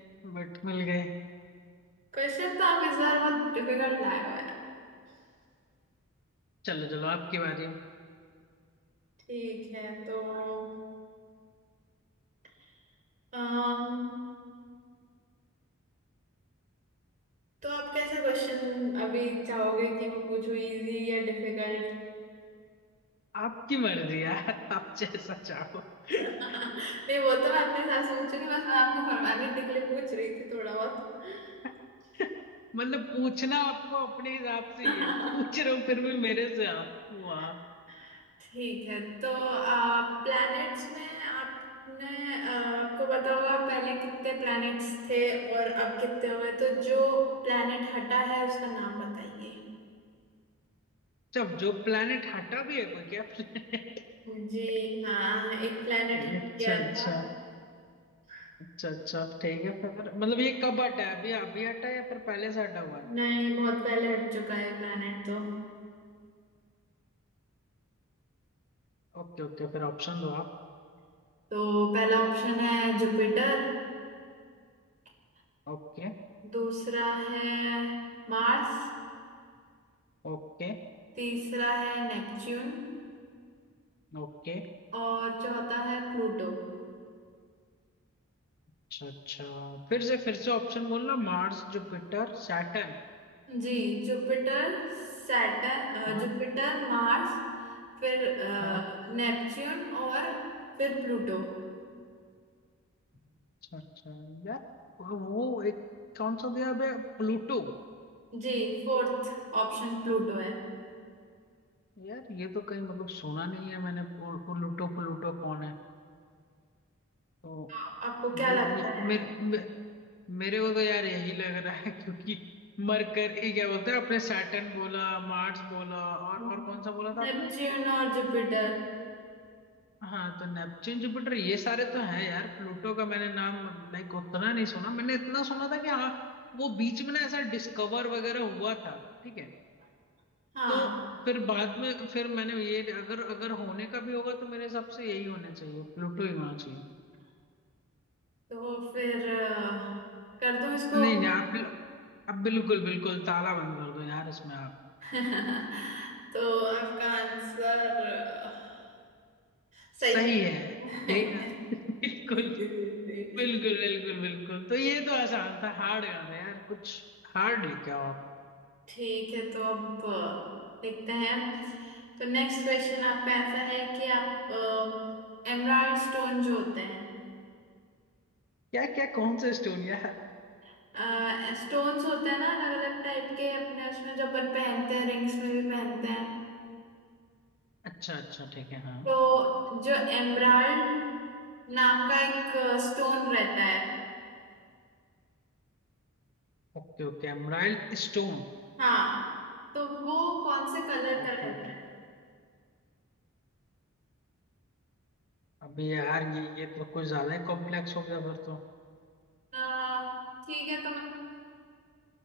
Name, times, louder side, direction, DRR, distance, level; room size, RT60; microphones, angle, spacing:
voice 1, 0.2-1.1 6.6-7.8 23.3-26.6 31.6-31.7 32.1-32.3 32.7-35.1 35.3-37.6 51.3-53.8 56.1-57.2 58.8-63.1 69.1-70.5 75.7-76.1 80.2-80.8 84.1-84.6 88.9-92.9 96.1-96.3 98.6-98.8 103.7-104.6 105.0-105.8 106.1-107.7 112.0-115.7 117.4-117.7 118.3-119.7 120.3-122.4 122.8-127.5 130.0-136.2 136.5-139.5 140.7-140.9 141.2-146.8 150.9-151.7 152.3-154.7 160.1-160.8 161.1-161.5 161.7-162.5 163.3-168.2 178.7-180.2 187.8-189.1 197.0-198.4 201.1-201.5 205.6-208.6, left 3 dB, 45° left, 6 dB, 0.9 m, -33 dB
voice 2, 2.1-4.4 9.3-10.7 13.3-14.1 17.6-21.9 26.2-31.5 34.8-35.4 37.3-37.5 37.9-41.5 41.9-49.6 54.3-57.1 58.3-58.5 63.0-65.5 71.5-73.7 76.5-78.0 78.3-78.9 81.2-82.8 84.9-86.6 93.5-94.8 95.3-97.4 97.7-100.4 100.8-101.5 108.3-110.6 117.7-119.2 126.4-126.5 127.1-128.8 140.5-140.9 148.5-149.9 150.4-151.1 155.0-158.8 159.8-160.3 160.8-161.5 162.2-163.4 168.9-170.4 170.8-175.0 175.4-177.0 180.7-186.3 189.0-190.9 191.7-193.9 198.8-199.2 199.7-201.8 209.5-210.1 210.5-211.0, right 1 dB, 35° right, 2 dB, 4.0 m, -30 dB
24.0 x 17.5 x 7.1 m, 2.1 s
head